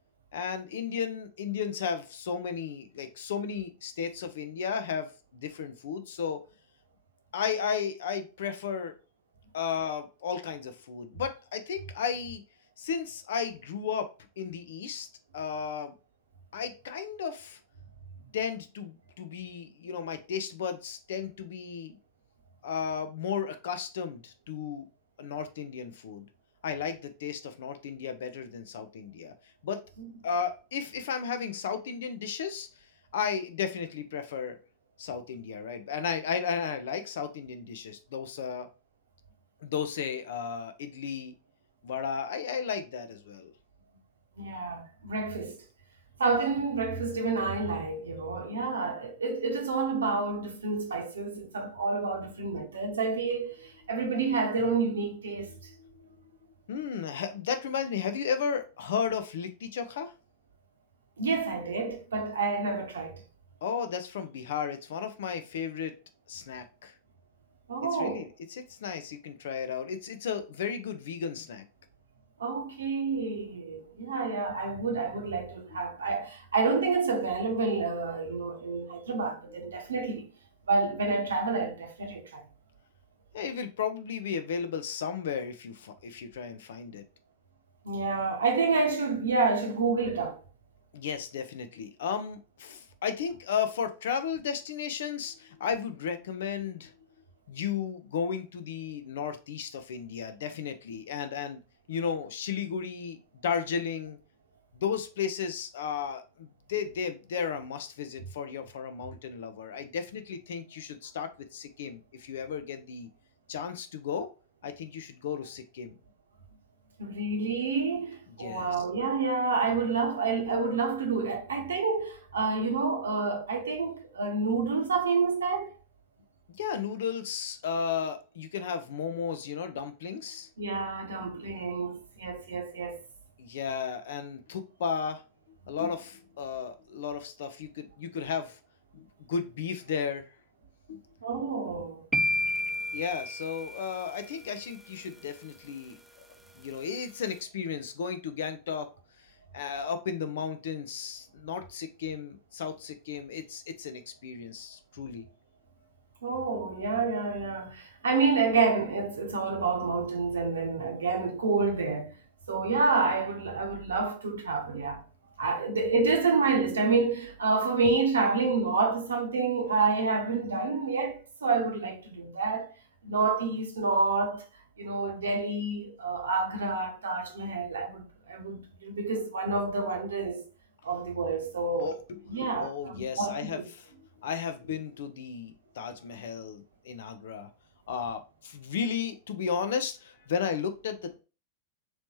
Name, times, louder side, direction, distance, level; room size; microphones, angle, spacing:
voice 1, 0.3-6.4 7.3-8.9 9.5-12.4 12.8-14.1 14.4-15.1 15.3-15.9 16.5-17.6 18.3-21.9 22.6-24.9 25.2-26.3 26.6-29.3 29.6-29.8 30.2-32.7 33.1-34.6 35.0-38.7 39.6-41.3 41.8-43.5 55.8-56.1 56.7-60.1 63.6-66.0 66.3-66.9 67.9-71.6 83.3-87.0 90.9-96.9 97.5-101.6 101.9-103.2 103.4-104.2 104.7-113.1 113.5-114.3 114.6-116.0 118.4-118.8 126.6-130.5 133.4-135.2 135.7-138.6 138.9-140.3 140.9-141.0 142.9-146.0 146.5-148.9 149.5-155.3 181.8-182.0 182.4-183.8 184.2-187.5 187.9-191.2, left 7 dB, 60° left, 0.6 m, -34 dB
voice 2, 44.4-45.6 46.2-55.6 61.2-63.2 67.7-68.2 72.4-80.3 80.7-82.4 87.8-90.4 117.0-125.7 130.6-133.0 141.2-142.0 156.2-162.2 162.5-165.0 165.4-172.7 173.0-174.4 174.8-180.4 180.8-182.0 182.3-183.6, right 4 dB, 70° right, 0.9 m, -28 dB
sound 1, 142.1-144.2, equal, 5° right, 0.3 m, -30 dB
4.0 x 3.2 x 3.1 m
figure-of-eight pair, 90°, 0 cm